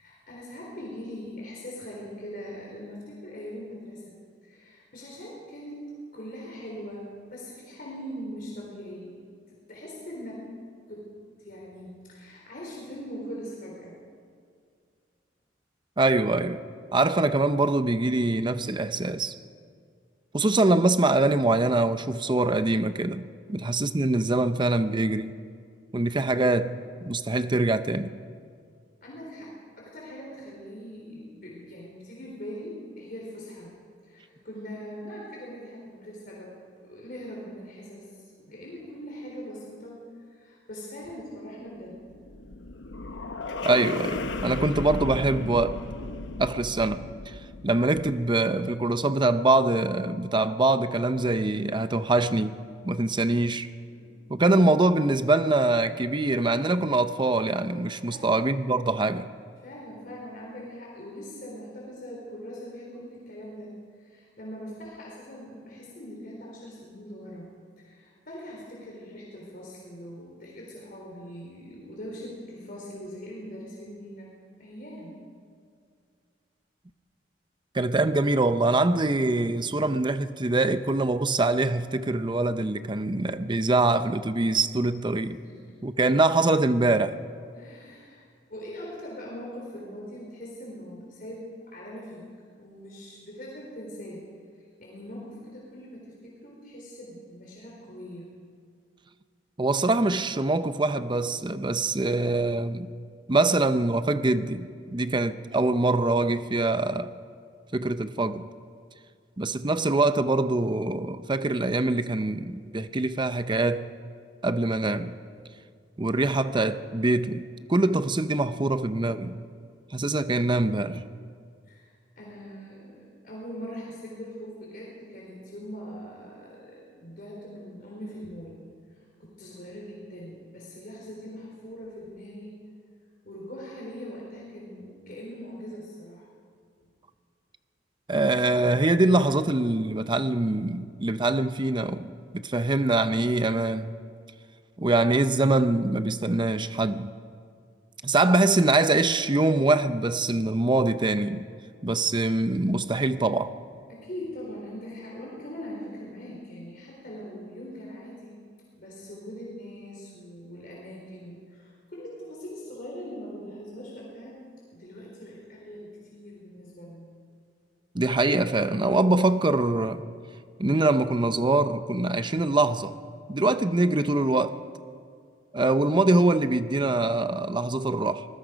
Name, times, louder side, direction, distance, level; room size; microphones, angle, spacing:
voice 1, 0.0-4.1 4.4-10.5 10.9-11.1 11.4-13.9 23.4-23.8 29.0-29.5 29.8-33.7 34.0-42.0 53.9-54.0 58.1-58.4 59.6-67.5 67.8-74.3 74.6-75.2 85.4-85.8 87.5-94.2 94.8-98.3 105.0-105.3 115.3-115.4 118.3-118.5 121.7-128.6 128.9-132.6 133.2-136.3 153.9-158.4 158.7-164.4 164.7-167.1, equal, 55° left, 4.1 m, -41 dB
voice 2, 16.0-16.6 16.9-19.4 20.3-25.3 25.9-28.1 43.6-45.8 46.4-47.3 47.6-52.6 52.8-53.7 54.3-59.3 77.7-85.4 85.8-87.2 99.6-102.9 103.3-107.1 107.7-108.4 109.4-113.9 114.4-115.2 116.0-117.4 117.7-119.4 119.9-121.1 138.1-143.9 144.8-147.1 148.0-151.4 151.8-153.5 167.9-170.0 170.6-172.9 173.3-174.6 175.5-178.3, right 2 dB, 25° right, 0.7 m, -24 dB
synth jet, 41.9-48.4, left 2 dB, 85° left, 1.0 m, -35 dB
26.0 x 20.0 x 5.2 m
head